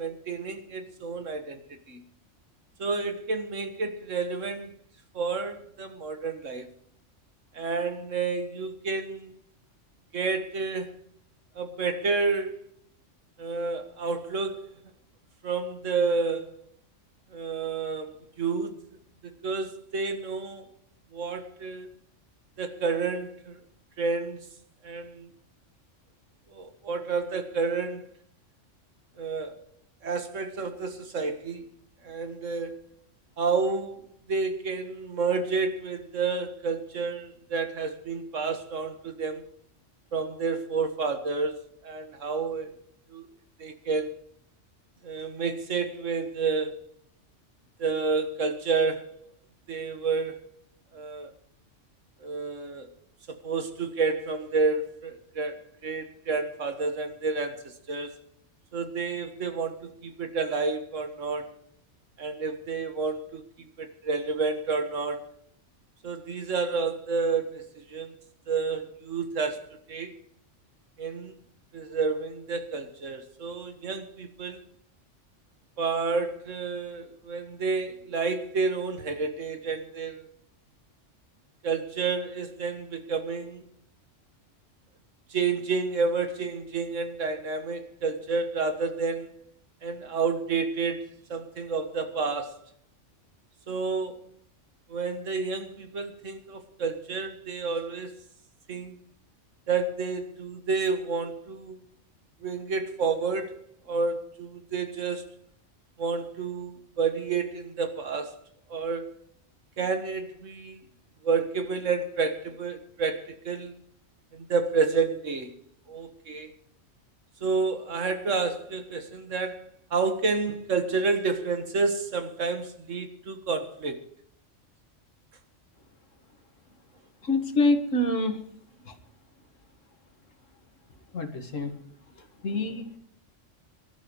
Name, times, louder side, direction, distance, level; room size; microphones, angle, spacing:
voice 1, 0.0-1.6 1.9-2.0 2.8-4.7 5.1-6.7 7.5-9.3 10.1-11.0 11.6-12.6 13.4-14.7 15.4-16.5 17.3-18.9 19.2-20.6 21.1-21.9 22.6-23.6 24.0-24.5 24.8-25.3 26.5-28.1 29.2-29.6 30.0-31.7 32.0-32.8 33.4-39.5 40.1-42.8 43.1-43.3 43.6-44.1 45.0-46.8 47.8-49.3 49.7-50.5 50.9-51.3 52.2-52.9 53.3-58.2 58.7-61.6 62.2-63.4 63.8-65.3 66.0-68.2 68.5-70.1 71.0-71.3 71.7-74.6 75.8-80.3 81.6-83.7 85.3-89.5 89.8-92.6 93.7-94.2 94.9-98.1 98.7-99.0 99.7-101.8 102.4-105.3 106.0-108.4 108.7-109.1 109.8-110.8 111.2-113.8 114.3-115.5 115.9-116.5 117.4-124.0, right 4 dB, 85° right, 1.9 m, -30 dB
voice 2, 127.2-128.4 128.9-129.0 131.1-131.7 132.4-133.0, left 2 dB, 85° left, 2.1 m, -26 dB
25.0 x 12.5 x 3.1 m
omnidirectional pair, 1.3 m